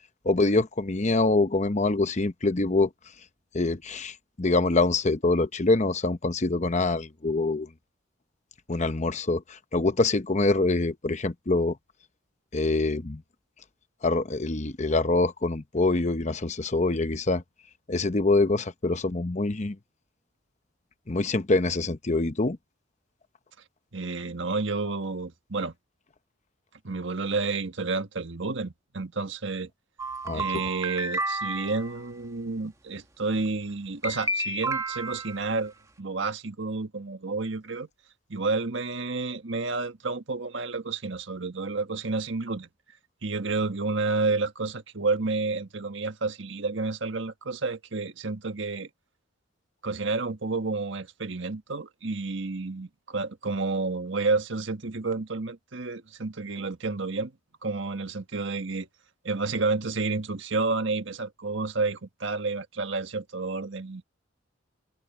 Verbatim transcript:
o pedimos comida o comemos algo simple, tipo, eh, digamos, la once de todos los chilenos, o sea, un pancito con algo, un, un almuerzo. Nos gusta así comer, eh, por ejemplo, eh, arro- el, el arroz con un pollo y una salsa de soya, quizás, ese tipo de cosas, pero somos muy, muy simples en ese sentido. ¿Y tú? Eh, no, yo, bueno, mi polola es intolerante al gluten, entonces, Ah, chuta. eh, si bien estoy, o sea, si bien sé cocinar lo básico, como todo yo creo, igual me, me he adentrado un poco más en la cocina, sobre todo en la cocina sin gluten. Y yo creo que una de las cosas que igual me, entre comillas, facilita que me salgan las cosas es que siento que cocinar es un poco como un experimento y cua- como voy a ser científico eventualmente, siento que lo entiendo bien, como en el sentido de que es básicamente seguir instrucciones y pesar cosas y juntarlas y mezclarlas en cierto orden.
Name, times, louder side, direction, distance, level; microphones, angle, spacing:
voice 1, 0.2-2.9 3.5-7.7 8.7-11.8 12.5-13.2 14.0-17.4 17.9-19.8 21.1-22.6 30.2-30.4, left 2 dB, 35° left, 0.9 m, -25 dB
voice 2, 23.9-25.7 26.8-29.7 30.3-37.9 38.3-42.7 43.2-48.9 49.8-57.3 57.6-58.9 59.2-64.0, right 3 dB, 65° right, 1.5 m, -30 dB
sound 1, 30.0-31.9 34.0-35.5, right 2 dB, 15° right, 1.8 m, -31 dB
head